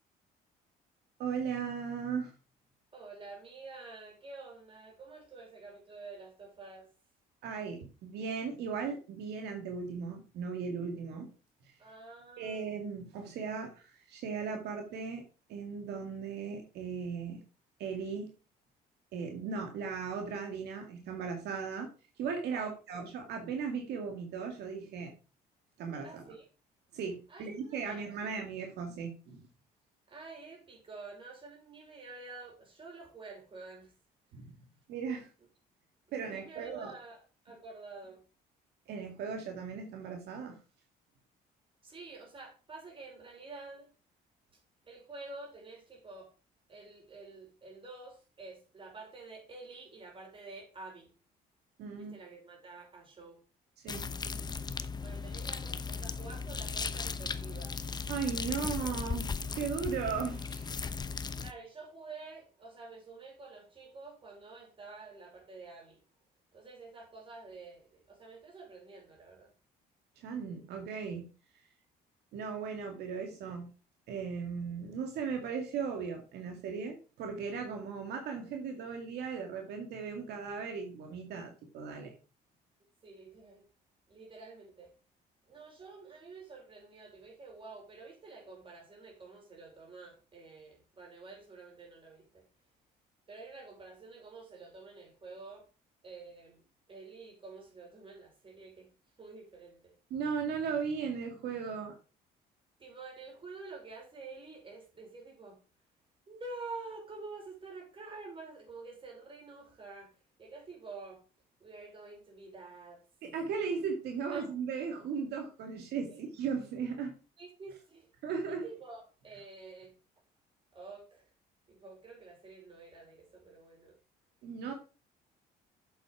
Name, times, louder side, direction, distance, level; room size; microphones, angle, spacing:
voice 1, 1.2-2.3 7.4-11.3 12.4-17.4 17.8-18.3 19.1-21.9 22.2-25.1 25.8-26.3 26.9-29.5 34.3-34.6 34.9-35.3 36.1-36.9 38.9-40.6 51.8-52.1 53.8-54.1 54.4-54.8 58.1-60.9 70.2-71.3 72.3-73.7 74.1-82.1 100.1-101.9 113.2-117.1 118.2-118.6 124.4-124.7, right 6 dB, 75° right, 2.1 m, -37 dB
voice 2, 2.9-6.9 11.8-12.7 22.5-22.7 26.0-26.5 27.3-28.1 30.1-33.9 36.1-38.2 41.8-43.9 44.5-46.3 46.7-51.1 51.9-53.4 55.0-57.8 58.6-58.9 61.4-66.0 66.5-69.5 83.0-83.7 84.1-84.9 85.5-92.4 93.3-95.7 96.0-96.6 96.9-98.9 99.2-99.9 102.8-105.6 106.3-110.1 110.4-111.2 111.6-113.0 114.3-114.6 116.1-116.2 117.4-118.1 118.5-119.9 120.7-121.3 121.7-123.9, right 3 dB, 30° right, 5.6 m, -49 dB
sound 1, 53.9-61.5, left 5 dB, 25° left, 0.8 m, -37 dB
8.9 x 7.5 x 4.7 m
cardioid pair, 110°, 17 cm